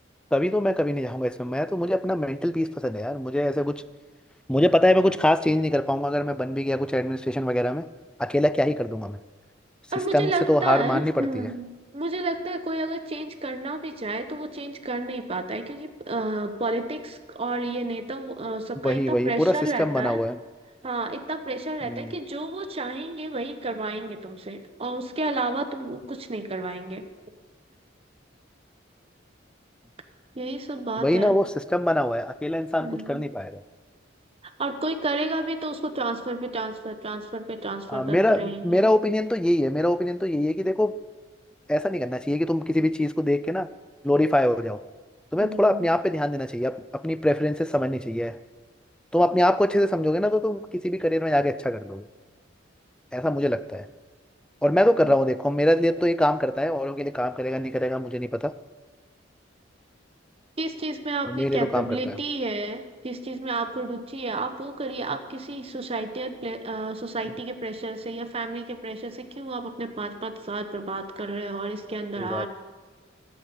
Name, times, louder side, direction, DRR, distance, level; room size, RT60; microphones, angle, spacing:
voice 1, 0.3-3.8 4.5-7.9 8.2-9.2 10.1-11.5 18.8-20.4 21.9-22.1 31.0-33.6 37.9-40.9 41.7-43.7 44.0-44.8 45.3-48.4 49.1-52.0 53.1-53.8 54.6-58.5 61.3-62.2 72.2-72.5, left 1 dB, 5° left, 14 dB, 0.3 m, -23 dB
voice 2, 9.9-20.2 20.8-27.0 30.3-31.4 32.8-33.2 34.6-38.9 45.4-45.9 55.0-55.1 60.6-72.5, right 2 dB, 30° right, 8 dB, 0.9 m, -31 dB
15.5 x 8.2 x 5.4 m, 1.4 s
head